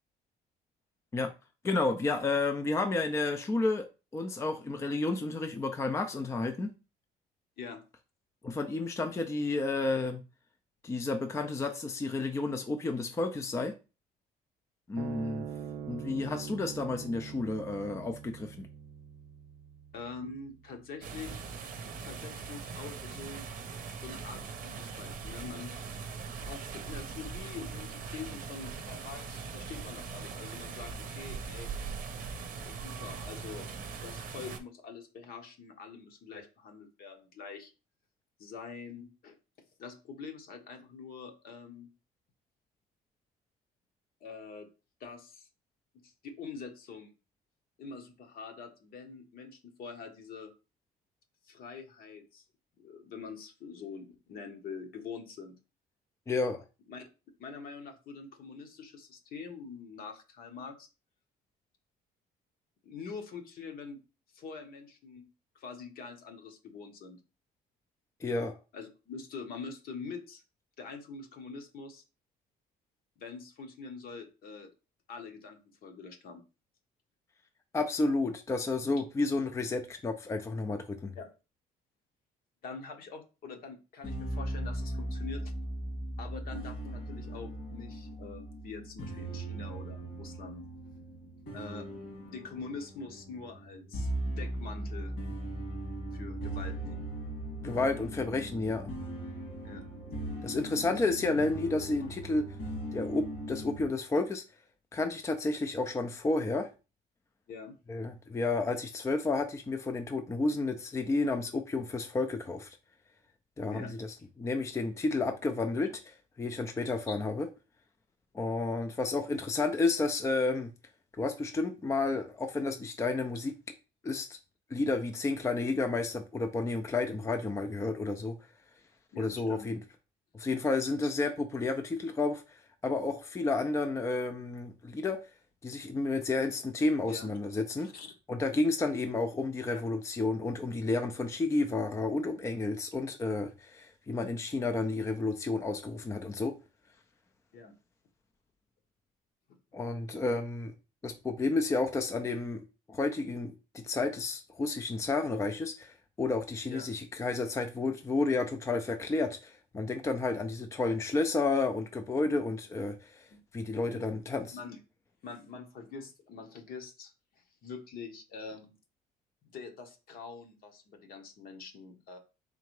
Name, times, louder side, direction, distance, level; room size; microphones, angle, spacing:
voice 1, 1.6-3.9 4.1-6.7 8.4-10.2 10.8-13.7 14.9-15.5 15.9-18.7 56.3-56.6 68.2-68.5 77.7-81.2 97.6-98.9 100.4-102.4 102.9-104.4 104.9-106.7 107.9-112.7 113.6-114.1 114.4-117.5 118.3-120.7 121.2-123.5 124.0-124.4 124.7-128.3 129.2-129.8 130.3-135.2 135.6-137.9 138.3-146.5 149.7-150.7 151.0-152.6 152.9-163.3 163.5-164.6, left 3 dB, 15° left, 0.4 m, -31 dB
sound 1, 15.0-21.6, right 8 dB, 90° right, 0.4 m, -44 dB
voice 2, 19.9-21.4 21.9-23.5 24.0-25.8 26.5-31.7 32.6-33.7 34.0-37.7 38.4-39.4 39.8-41.9 44.2-44.7 45.0-45.5 45.9-47.1 47.8-50.5 51.4-52.4 52.8-55.6 56.9-57.1 57.4-60.9 62.8-64.0 64.3-65.3 65.5-67.2 68.7-70.4 70.8-72.0 73.2-74.7 75.1-76.4 81.1-81.3 82.6-85.5 86.2-90.6 91.5-91.9 92.3-95.1 96.1-97.1 99.6-99.8 107.5-107.7 113.7-113.9 117.1-117.2 129.1-129.7 137.1-137.3 137.8-138.1 139.7-139.8 147.5-147.7 156.7-156.9 163.3-163.4 163.8-164.1 164.5-164.8 165.2-167.1 167.6-168.7 169.4-172.2, left 5 dB, 60° left, 1.0 m, -45 dB
sound 2, 21.0-34.6, right 5 dB, 55° right, 0.7 m, -41 dB
sound 3, 84.0-103.8, right 1 dB, 80° left, 2.3 m, -39 dB
3.8 x 3.3 x 3.1 m
cardioid pair, 110°, 17 cm